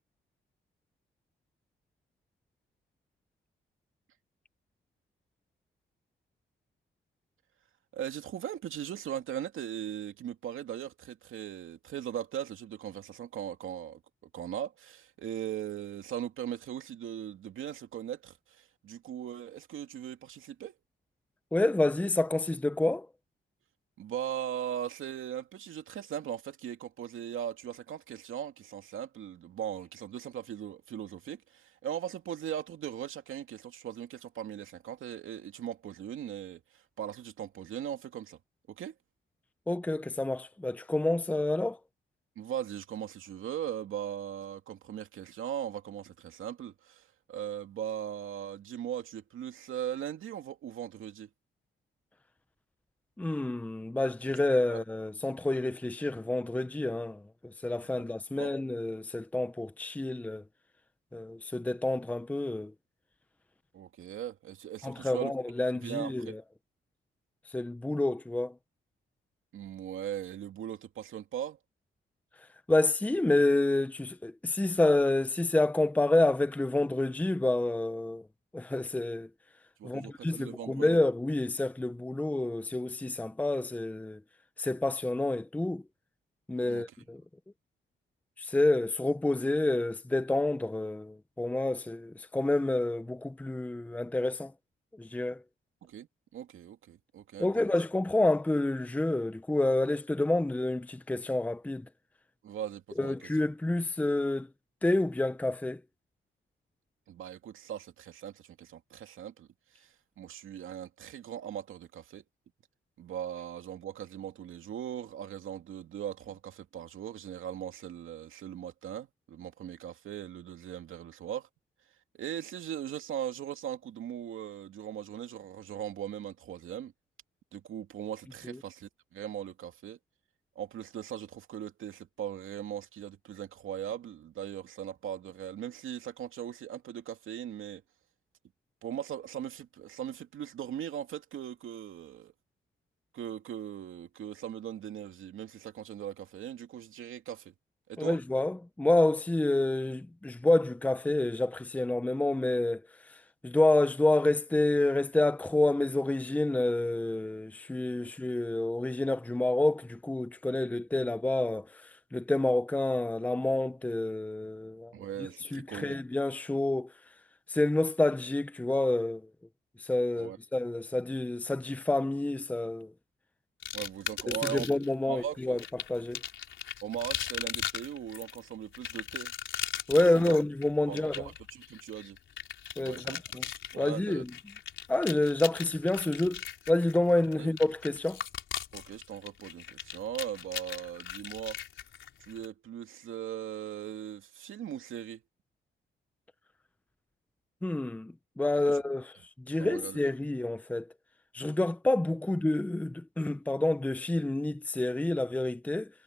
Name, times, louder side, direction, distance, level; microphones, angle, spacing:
voice 1, 7.9-14.0 14.3-20.8 24.0-38.4 38.7-38.9 42.4-51.3 54.7-54.8 58.4-58.5 63.7-65.3 65.7-66.4 69.5-71.6 79.8-81.0 86.7-86.8 95.8-96.1 96.3-97.7 102.4-103.2 107.1-112.2 113.0-121.5 122.1-126.9 127.5-130.0 130.6-137.8 138.8-142.3 143.1-147.5 147.9-148.2 164.9-166.0 170.2-170.4 173.7-174.7 175.1-175.6 176.8-179.3 179.9-180.4 180.9-182.2 182.8-183.2 183.7-184.2 187.4-187.5 188.7-191.6 192.3-195.2 198.7-198.8 199.6-200.0, right 10 dB, 80° right, 2.5 m, -39 dB
voice 2, 21.5-23.1 39.7-41.8 53.2-60.4 61.1-62.7 64.8-66.4 67.5-68.5 72.7-78.3 78.5-79.3 79.8-84.2 84.6-85.8 86.5-87.2 88.4-94.5 94.9-95.4 97.4-101.9 103.0-104.5 104.8-105.8 128.5-128.6 148.0-152.8 153.1-153.2 153.4-164.9 165.5-166.9 167.5-169.2 169.8-172.9 174.3-175.6 175.9-176.2 179.9-181.3 182.8-183.4 183.8-184.3 184.9-186.4 186.7-188.2 197.6-200.9 201.3-205.9, left 2 dB, 5° left, 0.7 m, -28 dB
sound 1, 173.6-174.9 175.6-192.5, left 9 dB, 70° left, 4.2 m, -39 dB
cardioid pair, 130°, 20 cm